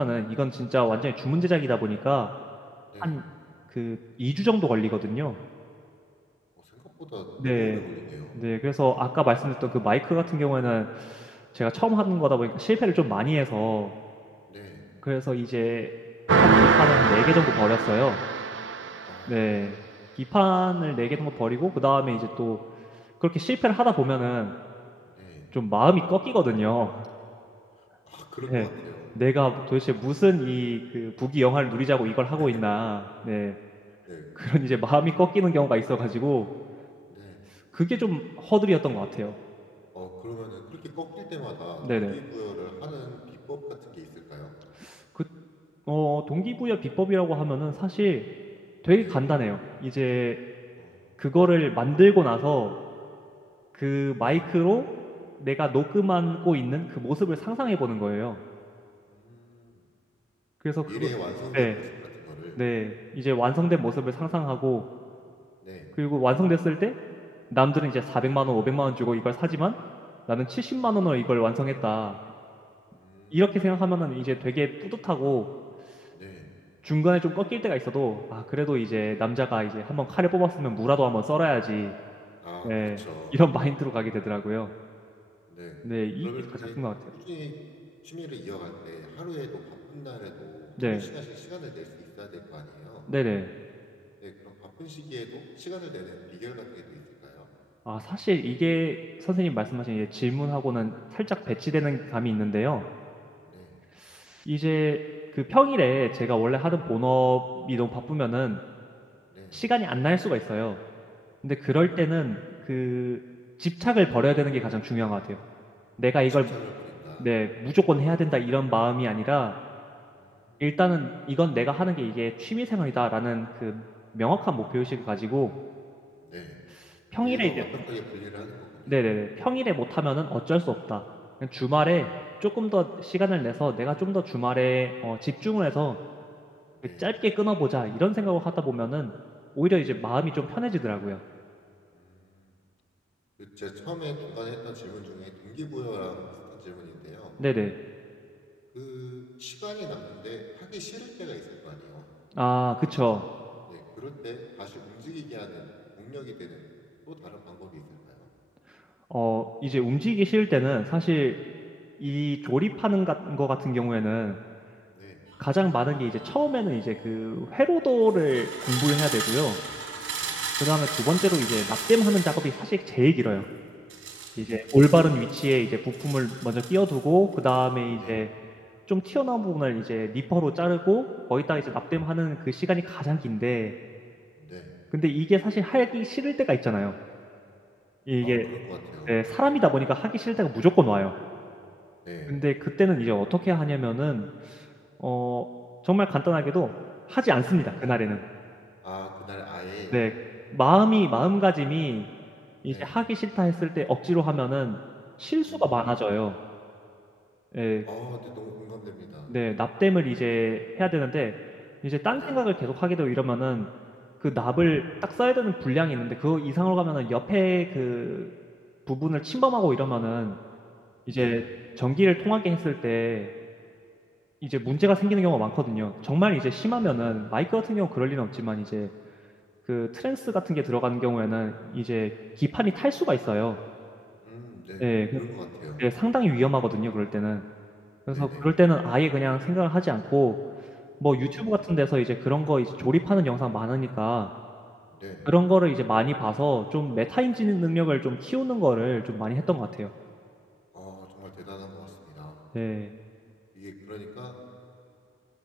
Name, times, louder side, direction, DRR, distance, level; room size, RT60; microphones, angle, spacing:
voice 1, 0.0-2.3 3.0-3.2 3.8-5.4 7.4-7.8 8.4-13.9 15.1-15.9 16.3-18.2 19.3-19.8 20.2-22.6 23.2-24.5 25.5-27.1 28.5-28.7 29.2-33.6 34.4-36.5 37.7-39.3 41.8-42.1 44.8-45.3 45.9-48.2 48.8-50.4 51.2-52.7 53.7-54.8 55.4-58.4 60.6-61.1 61.5-61.7 62.6-64.8 66.0-66.9 67.5-69.8 70.3-72.2 73.3-75.5 76.8-81.9 82.6-83.0 83.3-84.7 85.8-86.3 86.8-86.9 90.8-91.0 93.1-93.5 97.9-102.8 104.0-105.0 105.3-108.6 109.5-110.8 111.4-112.4 112.7-113.2 113.6-115.4 116.0-116.5 117.2-119.5 120.6-123.8 124.1-125.5 127.1-127.6 128.9-131.0 131.5-132.1 132.4-136.0 137.0-139.1 139.6-141.2 147.4-147.7 152.3-153.2 159.1-161.4 162.0-164.4 165.4-169.6 170.6-173.5 174.4-178.3 178.9-183.7 184.9-186.9 188.1-188.4 189.1-191.1 192.3-194.7 195.0-195.4 195.8-196.7 197.1-198.2 199.9-200.1 200.5-202.1 202.6-204.8 205.2-206.4 207.5-207.8 209.3-211.3 211.8-213.7 214.2-214.8 215.1-218.3 218.9-220.4 221.1-221.4 221.8-223.3 224.4-228.9 229.7-232.1 232.4-233.6 234.8-235.2 235.8-237.4 238.1-240.4 241.0-244.3 245.3-249.9 252.5-252.9, equal, 5° right, 5 dB, 0.5 m, -25 dB
voice 2, 6.6-8.4 14.5-14.8 19.0-19.8 25.1-25.5 27.8-29.1 32.4-32.6 34.0-34.3 37.1-37.4 39.9-44.5 48.9-49.2 50.8-51.2 54.1-54.4 59.1-59.8 60.8-61.8 62.2-62.6 65.6-65.9 72.9-73.4 76.1-76.5 82.4-83.4 85.5-85.8 86.2-86.8 87.3-87.5 88.0-93.0 94.2-97.5 103.4-103.8 109.3-109.6 111.7-112.1 116.3-117.3 120.2-120.6 126.2-126.6 127.2-129.0 136.7-137.1 141.9-142.5 143.4-146.2 146.5-147.3 148.7-152.1 153.7-155.7 156.0-156.6 157.1-158.3 164.9-165.2 170.1-170.5 174.4-174.9 178.0-178.3 184.4-184.7 188.2-189.1 192.0-192.3 197.8-198.0 198.8-200.0 202.7-203.0 205.5-206.2 207.8-209.3 212.1-212.4 214.6-215.0 221.1-221.4 234.2-234.8 235.1-235.8 238.1-238.5 241.2-241.7 244.9-245.3 250.7-252.4 253.5-254.4, left 1 dB, 35° left, 3 dB, 2.8 m, -40 dB
sound 1, 16.3-19.0, right 4 dB, 70° right, 0.6 m, -21 dB
sound 2, 165.3-167.2 168.0-172.5 173.9-175.5 175.9-177.0 177.3-177.6, right 5 dB, 85° right, 5.1 m, -34 dB
27.0 x 25.0 x 8.1 m, 2.6 s
head